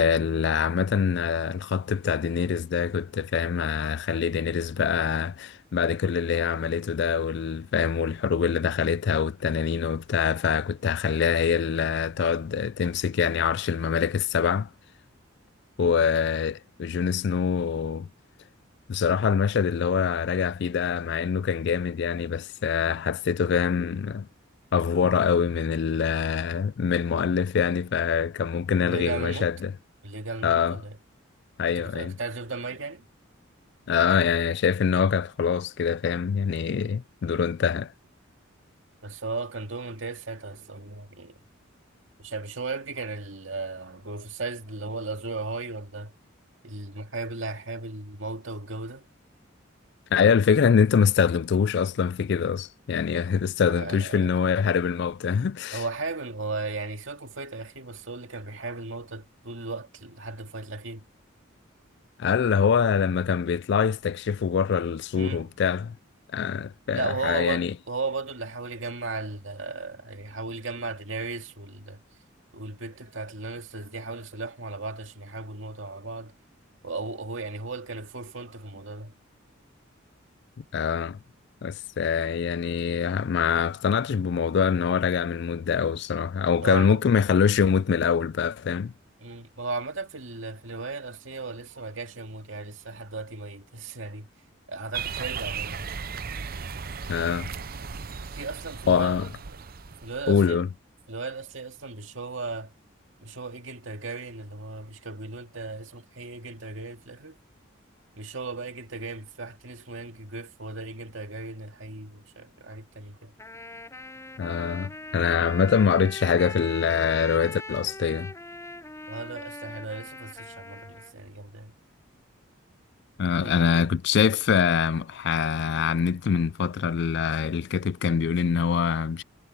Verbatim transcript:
ال- عامة آه، الخط بتاع دينيريس ده كنت فاهم اخلي دينيريس بقى بعد كل اللي هي عملته ده والفاهم والحروب اللي دخلتها والتنانين وبتاع، فكنت هخليها هي اللي تقعد تمسك يعني عرش الممالك السبع. و- وجون سنو بصراحة المشهد اللي هو راجع فيه ده مع انه كان جامد يعني، بس آه، حسيته فاهم افورة قوي من ال من المؤلف يعني، فكان ممكن اللي الغي جاب المشهد الموت، ده. اللي جاب الموت اه، ولا ايه؟ انت ايوه كنت ايوه. كنت عايز يفضل ميت يعني؟ اه يعني شايف ان هو كان خلاص كده فاهم يعني دوره انتهى. بس هو كان دوره ممتاز ساعتها الصراحة يعني. مش مش هو يا ابني كان البروفيسايز اللي هو الأزور هاي، ولا المحارب اللي هيحارب الموتى والجو ده؟ ايوه الفكرة ان انت ما استخدمتهوش اصلا في كده اصلا يعني ما استخدمتوش في ان هو يحارب الموتى. هو حارب، هو يعني سيبك من الفايت الأخير، بس هو اللي كان بيحارب الموتى طول الوقت لحد الفايت الأخير. قال هو لما كان بيطلعوا يستكشفوا بره السور مم. وبتاع. آه ف- لا، وهو برضه يعني هو برضه اللي حاول يجمع ال يعني حاول يجمع دينيريس وال والبت بتاعت اللانسترز دي، حاول يصالحهم على بعض عشان يحاربوا الموتى مع بعض. وهو هو يعني هو اللي كان الفور فرونت في الموضوع ده. اه بس آه يعني ما اقتنعتش بموضوع ان هو راجع من الموت ده او الصراحة، او هو كان عم... ممكن ما يخلوش يموت من الاول بقى فاهم. مم. هو عامة في ال... في الرواية الأصلية هو لسه ما جاش يموت يعني، لسه لحد دلوقتي ميت بس يعني أعتقد هيرجع برضه. اه في أصلا في الرواية هو في الرواية الأصلية قولوا. في الرواية الأصلية أصلا مش هو مش هو ايجن تارجاريان، اللي هو مش كان بيقولوا انت اسمك حقيقي ايجن تارجاريان في الاخر؟ مش هو بقى ايجن تارجاريان، في واحد تاني اسمه يانج جريف، هو ده ايجن تارجاريان الحقيقي، مش عارف حاجات تانية كده. آه انا عامة ما قريتش حاجة في الروايات الاصلية. اه لا، اسلحة حلوة، لسه مخلصتش عامة بس يعني جامدة يعني. آه انا كنت شايف آه ح- على النت من فترة ال- الكاتب كان بيقول ان هو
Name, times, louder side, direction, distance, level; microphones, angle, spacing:
voice 1, 0.0-14.7 15.8-18.1 18.9-24.3 24.7-29.7 30.4-30.8 31.6-32.1 33.9-37.9 50.1-55.8 62.2-66.0 66.3-67.7 80.7-81.2 81.6-88.9 97.1-97.5 98.9-99.3 100.3-100.7 114.4-118.3 123.2-129.2, left 6 dB, 60° left, 0.3 m, -24 dB
voice 2, 28.8-29.5 30.0-31.0 31.7-33.0 39.0-41.4 42.2-46.1 46.6-49.1 53.6-54.3 55.7-61.1 65.1-65.5 66.9-72.0 72.5-76.3 76.8-79.1 86.6-87.0 89.2-94.3 94.7-95.9 98.4-99.2 99.5-99.6 100.0-100.6 101.1-102.7 103.2-107.4 108.2-113.3 119.1-121.7 123.4-123.9, right 3 dB, 75° right, 2.3 m, -36 dB
sound 1, 94.9-100.5, right 6 dB, 50° right, 0.7 m, -36 dB
Trumpet, 113.4-121.1, left 2 dB, 15° left, 7.3 m, -41 dB
head